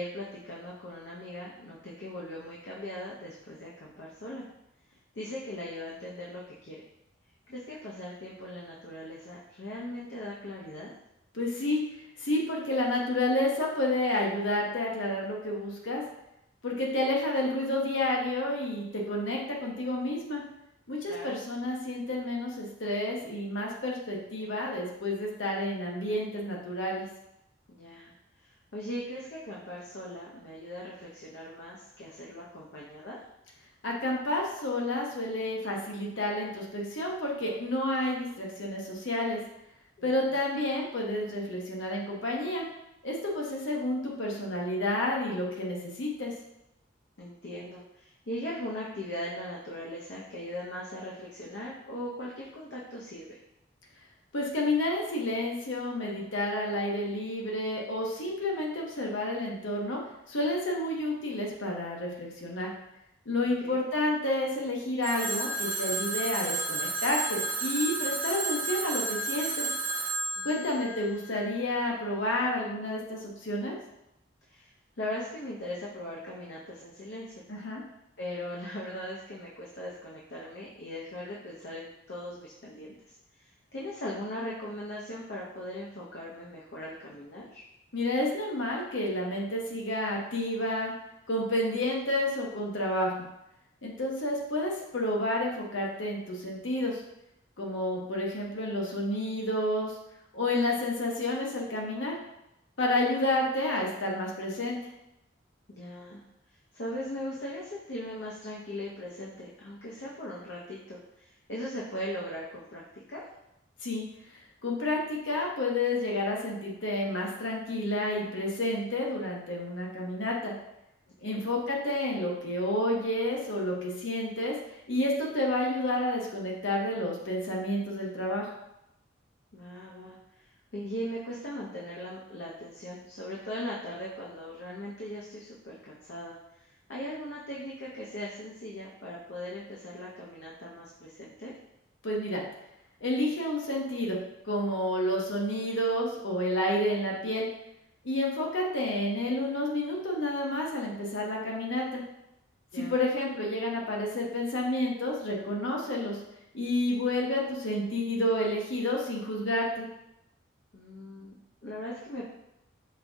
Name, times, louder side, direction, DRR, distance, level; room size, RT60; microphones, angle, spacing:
voice 1, 0.0-4.5 5.1-6.8 7.5-10.9 21.1-21.4 27.7-28.1 28.4-33.2 40.0-40.4 47.2-53.4 63.4-63.8 70.4-70.8 74.5-74.7 75.0-77.3 78.2-82.9 83.7-87.6 105.7-106.2 106.7-113.2 121.2-121.4 129.5-130.2 130.7-136.4 136.9-141.5 152.7-153.0 160.7-161.3 161.6-162.3, left 1 dB, 65° left, -4 dB, 0.7 m, -39 dB
voice 2, 11.3-11.8 12.2-16.0 16.6-20.4 20.9-27.1 33.8-39.4 40.0-42.6 43.0-46.3 54.3-60.0 60.3-62.7 63.2-69.7 70.4-73.8 77.5-77.8 87.9-90.9 91.3-93.1 93.8-97.0 97.6-99.9 100.3-102.2 102.8-104.8 113.8-114.0 114.6-120.5 121.2-124.6 124.9-128.5 142.0-142.4 143.0-144.2 144.4-147.5 148.0-152.0 152.7-156.2 156.5-159.9, left 1 dB, 85° left, -1 dB, 1.0 m, -30 dB
Telephone, 65.0-71.8, right 3 dB, 40° right, 0.7 m, -32 dB
5.5 x 2.7 x 3.5 m, 0.84 s
head